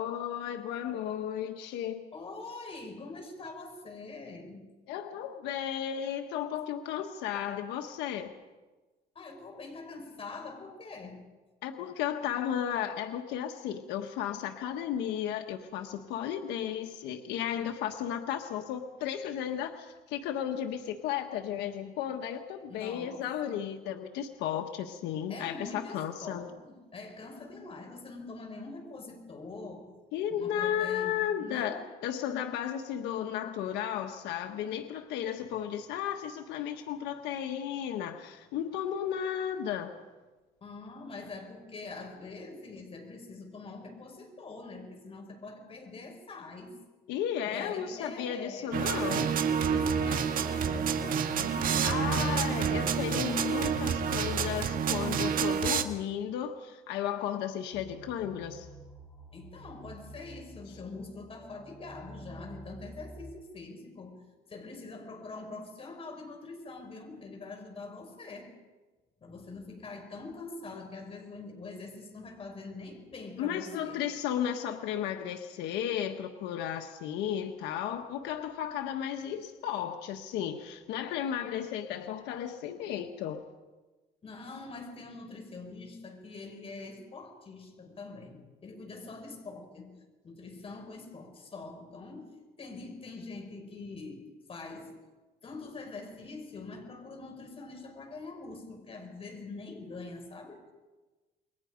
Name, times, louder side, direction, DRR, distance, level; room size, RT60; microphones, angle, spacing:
voice 1, 0.0-2.1 4.9-8.3 11.6-26.5 30.1-40.0 47.1-49.3 51.8-58.7 73.4-83.4, left 9 dB, 90° left, 4 dB, 1.4 m, -34 dB
voice 2, 2.1-4.7 9.1-11.2 22.7-23.3 25.3-29.9 30.3-31.8 40.6-46.8 47.5-48.8 49.6-53.1 59.3-64.2 64.5-68.5 69.2-74.0 84.2-90.0 90.2-94.9 95.4-100.7, left 3 dB, 35° left, 4 dB, 5.6 m, -44 dB
on my way, 48.7-55.8, right 7 dB, 55° right, 1.8 m, -28 dB
sound 1, 57.7-63.3, right 1 dB, 15° left, 3.8 m, -49 dB
29.0 x 22.0 x 5.2 m, 1.2 s
cardioid pair, 110°, 17 cm